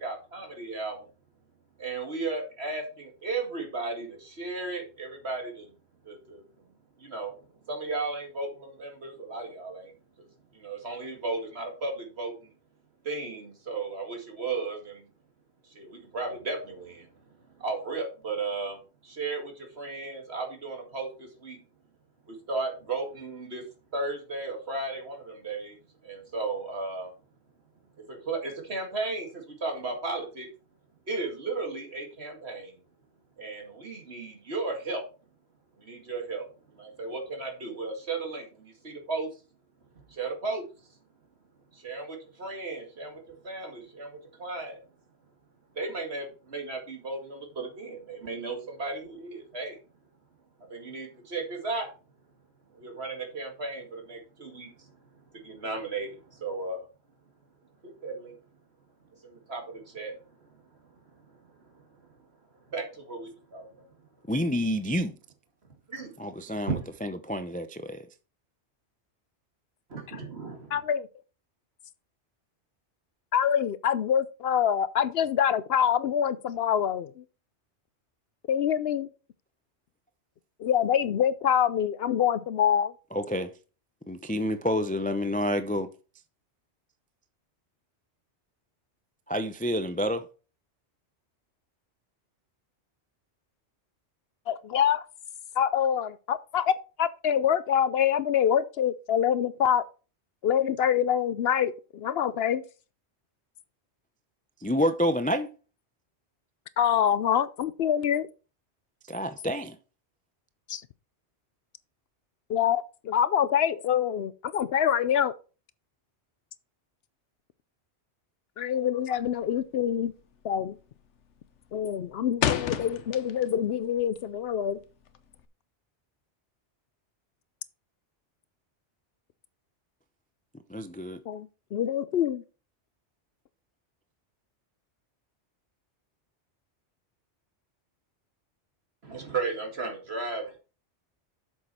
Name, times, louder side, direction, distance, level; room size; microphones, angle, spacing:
voice 1, 0.0-0.9 1.8-5.7 6.1-6.4 7.1-7.3 7.7-9.9 10.5-12.5 13.0-15.1 15.6-17.1 17.5-18.8 19.0-19.5 19.8-21.6 22.5-23.6 23.9-25.7 26.0-27.1 28.1-29.3 29.6-30.5 31.1-32.7 33.4-35.0 35.9-36.5 36.8-39.3 39.9-40.7 41.8-44.8 45.7-49.7 50.7-51.9 52.8-54.7 55.4-56.1 56.4-56.8 58.0-58.3 59.5-59.6 59.9-60.1 62.7-63.6 65.9-66.1 66.7-66.8 69.9-70.8 139.0-140.6, right 3 dB, 65° right, 2.4 m, -34 dB
voice 2, 64.3-65.1 66.2-67.8 83.1-83.5 84.1-85.9 89.3-90.2 104.6-105.5 109.1-109.8 130.7-131.2, equal, 15° left, 0.3 m, -28 dB
voice 3, 70.7-71.1 73.3-77.1 78.5-79.1 80.6-82.9 94.5-95.0 95.6-96.7 97.0-99.8 100.4-101.7 102.0-102.6 106.8-108.3 110.7-110.8 112.5-112.8 113.1-115.3 118.6-120.1 120.5-120.7 121.7-124.8 131.3-132.4, left 9 dB, 65° left, 0.7 m, -25 dB
sound 1, 119.2-119.6 119.9-120.2 120.6-121.0 121.3-123.7 124.0-125.4, left 9 dB, 90° left, 1.1 m, -31 dB
7.8 x 6.4 x 4.2 m
omnidirectional pair, 1.2 m